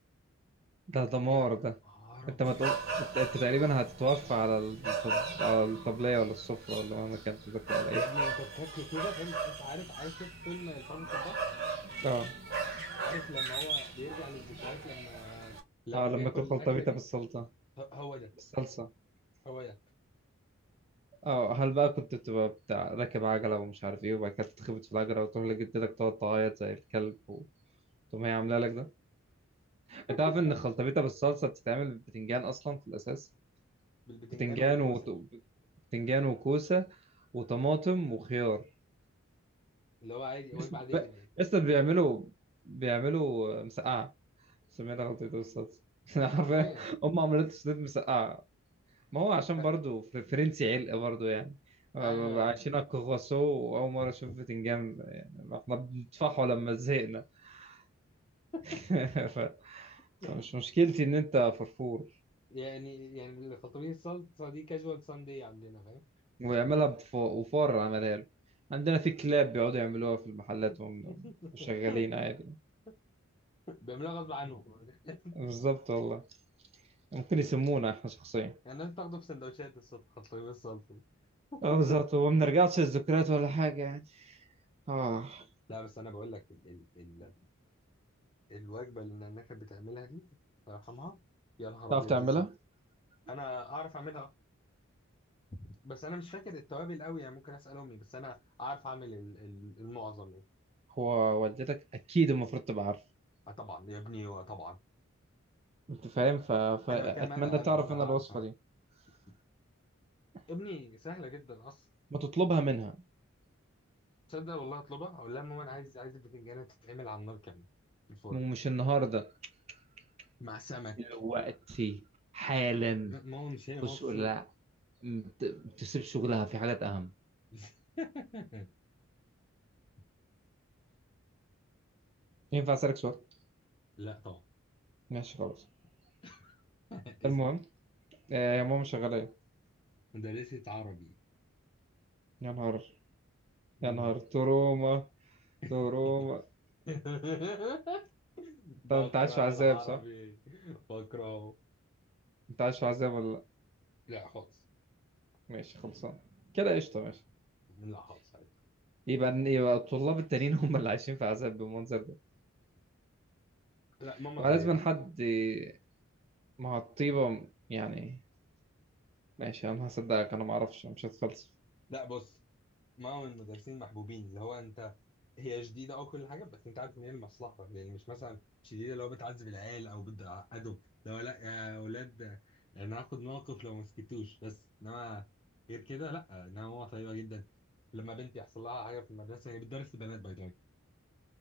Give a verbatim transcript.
ده دمار ده. انت ما تقول انت انت تقريبا هتتوفى على الطب... على الطبلية ولا السفرة ولا مهما كانت تذكر على يا ايه. ابني انت بتاكل كده فاهم، انت عارف عارف كيف فيلم الفرن الطباخ؟ اه. عارف لما هو بيرجع للذكريات لما اه، لما لما اكل بياكل خلطبيطة الاكل. بالسلطة. ه- هو ده. الصلصة. هو ده. اه، هل بقى كنت بتبقى بتاع راكب عجلة ومش عارف ايه، وبعد كده تتخبط في العجلة وتروح لجدتك تقعد تعيط زي الكلب وتقوم هي عاملة لك ده؟ انت عارف ان الخلطبيطة بالصلصة بتتعمل بالبتنجان اصلا في الاساس؟ بالبتنجان بتنجان و... والكوسه. بتنجان وكوسة وطماطم وخيار. اللي هو عادي وجبه عاديه ب- يعني. بس بيعملوا بيعملوا مسقعة، سمينا خلطبيطة بالصلصة. عارفين؟ ازاي؟ هم عملت صينية مسقعة. ما هو عشان برضو ف- فرنسي علق برضو يعني. ايوه ايوه. عايشين على الكرواسون، وأول مرة أشوف بتنجان يعني، احنا بندفعه لما زهقنا. ف- فمش مشكلتي إن أنت فرفور. يعني يعني اللي خلطبيط الصلصه دي كاجوال ساندي عندنا فاهم. ويعملها بف... وفار عملها له. عندنا في كلاب بيقعدوا يعملوها في المحلات وهم شغالين عادي. بيعملوها غصب عنهم. بالظبط والله. ممكن يسمونا احنا شخصيا. يعني الناس تاخده في سندوتشات الصبح خلطبيط الصلصه دي. اه بالظبط، وما بنرجعش الذكريات ولا حاجة يعني. اه. لا بس انا بقول لك ال ال ال الوجبه اللي النانا كانت بتعملها دي الله يرحمها. يا نهار تعرف ابيض ازاي. تعملها؟ انا اعرف اعملها بس انا مش فاكر التوابل قوي يعني ممكن اسال امي بس انا اعرف اعمل ال- ال- المعظم يعني. هو والدتك أكيد المفروض تبقى عارفة. اه طبعا يا ابني هو طبعا. انت فاهم، ف... انا بتكلم فاتمنى انا انا تعرف انا الوصفه بعرفها. دي. ابني سهله جدا اصلا. ما تطلبها منها. تصدق والله اطلبها اقول لها ماما انا عايز عايز البتنجانه تتعمل على النار كامله في الفرن مش النهارده، مع سمك. دلوقتي، حالا. ماما مش هنا ماما في خش قول الشغل. لها. م- ت- تسيب شغلها في حاجات اهم. ينفع اسالك سؤال؟ لا طبعا. ماشي خلاص. اسال. المهم، آه، يا ماما شغاله ايه؟ مدرسة عربي. يا نهار، يا نهار تروما، تروما. طب انت عايش في بكره عذاب صح؟ العربي. بكره. انت عايش في عذاب ولا لا؟ لا خالص. ماشي خلصان. كده قشطه ماشي. لا خالص عادي. يبقى يبقى الطلاب التانيين هم اللي عايشين في عذاب بالمنظر ده. لا ماما ولازم طيبة. حد مع الطيبة يعني. ماشي انا هصدقك، انا ما اعرفش، أنا مش هتفلسف. لا بص، ماما من المدرسين المحبوبين اللي هو انت. هي شديدة او كل حاجة بس انت عارف ان هي المصلحة يعني مش مثلا شديدة اللي هو بتعذب العيال او بتعقدهم. لو لا يا اولاد يعني هاخد موقف لو ما سكتوش بس انما غير كده لا انما ماما طيبة جدا. لما بنتي يحصل لها حاجة في المدرسة هي بتدرس البنات باي ذا واي.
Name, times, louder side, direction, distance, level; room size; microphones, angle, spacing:
voice 1, 0.9-1.7 2.3-8.0 12.0-12.4 15.9-17.5 18.5-18.9 21.2-27.4 28.1-28.9 29.9-33.3 34.4-35.2 35.9-37.0 37.3-38.7 40.9-41.1 41.4-42.3 42.7-44.1 44.8-45.7 46.1-48.4 49.1-51.5 51.9-57.8 58.7-62.1 66.4-68.2 68.7-71.1 71.5-72.4 75.4-76.3 77.1-78.6 81.6-84.4 84.9-85.4 91.9-92.5 101.0-101.8 102.1-103.0 105.9-108.5 112.1-113.0 118.3-119.3 121.1-122.0 122.3-123.1 123.8-124.4 125.0-127.1 132.5-133.2 135.1-135.6 137.2-137.6 138.3-139.3 142.4-142.9 143.8-145.1 145.7-146.4 148.9-150.0 152.6-153.4 155.5-156.2 156.5-157.2 159.1-162.1 164.4-165.7 166.6-168.2 169.4-171.4, right 3 dB, 30° right, 0.4 m, -31 dB
voice 2, 1.8-2.8 7.9-11.4 13.0-15.6 15.9-17.0 17.8-18.3 19.4-19.8 30.1-30.5 34.1-35.0 40.0-41.1 46.3-46.8 49.6-49.7 52.0-52.5 54.0-54.3 58.5-58.9 60.2-60.3 62.5-66.0 70.7-70.8 71.1-72.1 72.9-73.0 73.7-75.5 78.6-81.0 81.5-82.0 85.7-87.3 88.5-90.3 90.7-91.2 91.6-92.4 93.3-94.3 95.6-100.4 103.5-104.8 106.9-108.4 110.5-111.8 114.3-117.7 118.2-118.4 120.4-121.2 123.0-124.3 127.5-128.7 134.0-134.4 136.2-136.6 136.9-137.4 140.1-141.2 143.8-144.1 145.6-145.8 146.2-146.3 146.9-148.1 148.4-151.6 154.1-154.5 157.7-158.5 164.0-164.7 171.9-172.3 173.0-174.9 175.4-178.4 178.6-180.8 181.0-182.4 182.7-185.2 185.7-187.4 187.9-190.5, left 2 dB, 25° left, 0.7 m, -43 dB
sound 1, 2.5-15.6, right 4 dB, 45° right, 1.2 m, -37 dB
3.3 x 2.2 x 2.4 m
head